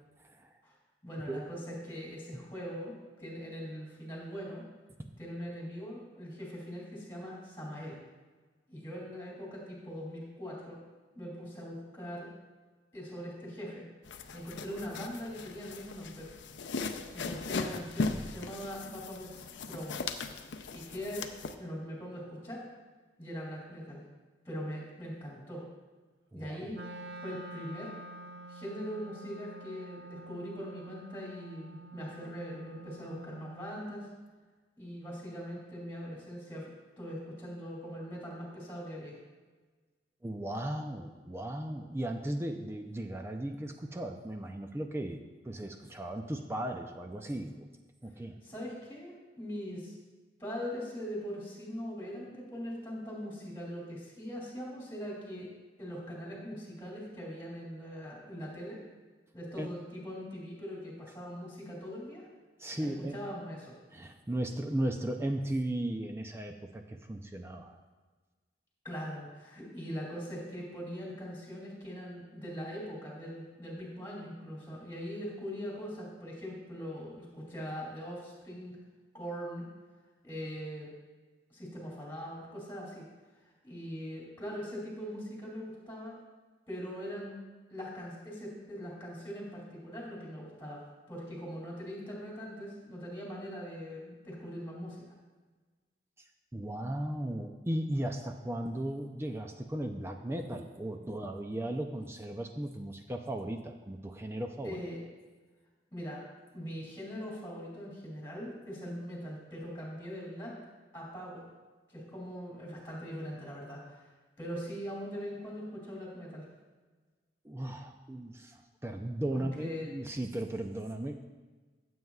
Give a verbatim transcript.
Bueno, la cosa es que ese juego tiene en el final bueno, tiene un enemigo, el jefe final que se llama Samael. Y yo en la época tipo dos mil cuatro me puse a buscar sobre este jefe. Encontré una banda que tenía el mismo nombre. Se llamaba Baphomet Pro. Y que me pongo a escuchar y era black metal. Pero me, me encantó. Y ahí fue el primer género de música que descubrí por mi cuenta y me aferré, empecé a buscar más bandas y básicamente en mi adolescencia estuve escuchando como el metal más pesado que había. Wow, wow. Y antes de, de llegar allí, ¿qué escuchabas? Me imagino que lo que pues escuchaban tus padres o algo así. Okay. ¿Sabes qué? Mis padres de por sí no eran de poner tanta música. Lo que sí hacíamos era que en los canales musicales que habían en la, en la tele, de todo el tipo de M T V, pero que pasaban música todo el día, sí, escuchábamos eh, eso. Nuestro, nuestro M T V en esa época que funcionaba. Claro, y la cosa es que ponían canciones que eran de la época, del, del mismo año incluso, y ahí descubría cosas, por ejemplo, escuchaba The Offspring, Korn, eh, System of a Down, cosas así. Y claro, ese tipo de música me gustaba, pero eran las, can- ese, las canciones en particular lo que me gustaba, porque como no tenía internet antes, no tenía manera de descubrir más música. Wow. ¿Y, y hasta cuándo llegaste con el black metal? ¿O todavía lo conservas como tu música favorita, como tu género favorito? Eh, mira, mi género favorito en general es el metal, pero cambié de black a power, que es como, es bastante diferente la verdad. Pero sí, aún de vez en cuando escucho black metal. Uf, perdóname, Porque sí, pero perdóname.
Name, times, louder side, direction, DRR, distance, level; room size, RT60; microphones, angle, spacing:
voice 1, 1.0-2.9 3.2-4.6 5.2-8.0 8.7-10.8 11.1-12.3 12.9-13.8 14.3-16.3 17.1-20.0 20.7-21.3 21.6-22.6 23.2-24.0 24.4-25.6 26.3-26.8 27.2-28.0 28.5-34.1 34.8-36.7 37.0-39.2 48.4-49.9 50.4-55.5 55.8-58.8 59.3-62.2 62.8-63.7 68.8-78.8 79.1-79.6 80.2-80.9 81.5-83.1 83.6-86.2 86.7-87.4 87.7-90.8 91.1-95.0 104.6-105.0 105.9-106.2 106.5-110.5 110.9-111.5 111.9-114.0 114.4-116.5 119.3-119.9, equal, 15° left, -3 dB, 2.8 m, -41 dB
sound 1, 14.1-21.6, left 4 dB, 85° left, 0.5 m, -38 dB
voice 2, 26.3-26.7 40.2-47.7 48.0-48.4 59.6-59.7 62.6-63.2 63.9-67.8 96.5-104.8 117.4-121.2, right 1 dB, 15° right, 4 dB, 0.4 m, -36 dB
Wind instrument woodwind instrument, 26.7-33.9, right 1 dB, 75° right, 0.7 m, -48 dB
14.5 x 7.8 x 2.4 m, 1.3 s
head